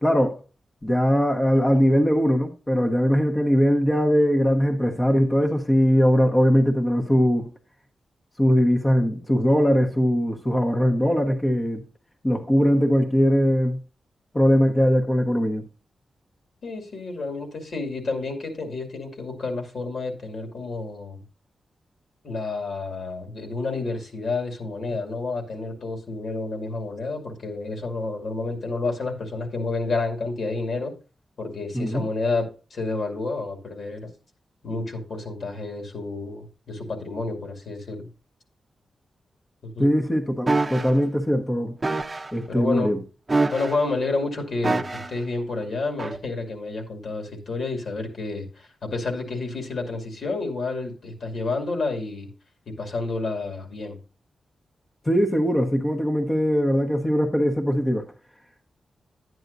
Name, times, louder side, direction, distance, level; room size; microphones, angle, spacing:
voice 1, 0.0-0.4 0.8-7.5 8.4-11.8 12.2-13.8 14.3-15.7 31.7-32.0 39.8-41.8 42.3-43.0 55.0-58.1, equal, 20° left, 1.1 m, -21 dB
voice 2, 16.6-21.2 22.2-30.9 31.4-34.1 34.6-38.1 39.6-39.9 42.5-43.0 43.5-52.3 52.7-54.0, left 3 dB, 65° left, 2.4 m, -30 dB
sound 1, 40.5-40.9 41.8-42.3 43.3-43.9 44.6-45.2 46.0-46.2, right 3 dB, 25° right, 0.7 m, -25 dB
10.5 x 9.3 x 2.6 m
cardioid pair, 90°, 0 cm